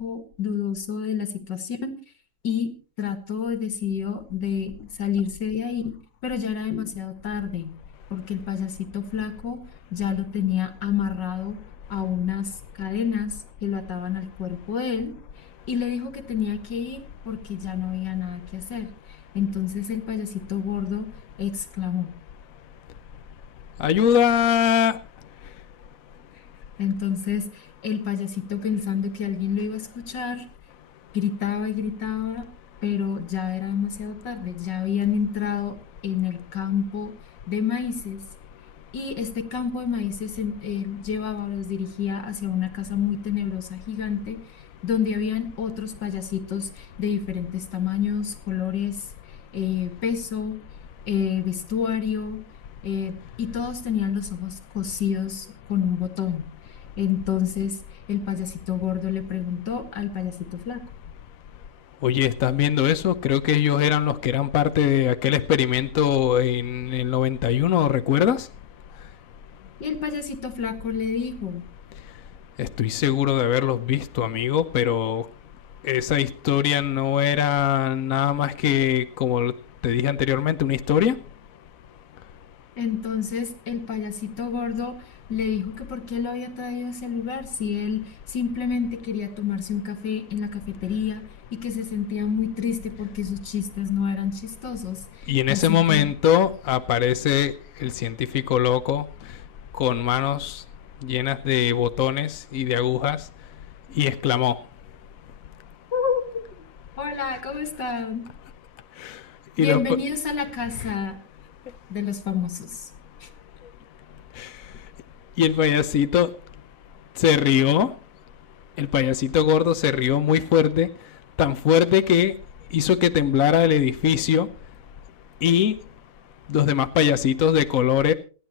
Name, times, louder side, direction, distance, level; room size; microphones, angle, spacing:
voice 1, 0.0-1.9 2.4-2.7 3.0-4.7 5.0-5.9 6.2-7.7 8.1-9.6 9.9-11.6 11.9-12.5 12.8-13.3 13.6-15.1 15.7-18.9 19.3-21.1 21.4-22.1 26.8-27.5 27.8-30.4 31.1-32.5 32.8-35.7 36.0-37.1 37.5-38.2 38.9-44.4 44.8-49.0 49.5-50.6 51.1-52.4 52.8-56.5 57.0-57.8 58.1-60.8 69.8-71.6 82.8-84.9 85.3-88.0 88.3-91.2 91.5-95.0 95.5-96.1 105.9-106.4 107.0-108.2 109.6-111.2 111.9-112.7, left 7 dB, 85° left, 2.5 m, -28 dB
voice 2, 23.8-25.0 62.0-68.5 72.6-75.2 75.9-79.5 79.8-81.2 95.3-97.5 97.8-99.1 99.8-100.6 101.0-103.2 104.0-104.5 109.0-109.2 109.6-109.8 110.8-110.9 114.4-114.5 115.4-116.3 117.2-117.9 118.8-120.9 121.4-122.3 122.7-124.5 125.4-125.8 126.5-128.1, left 10 dB, 60° left, 1.1 m, -21 dB
27.5 x 9.7 x 3.0 m
omnidirectional pair, 1.9 m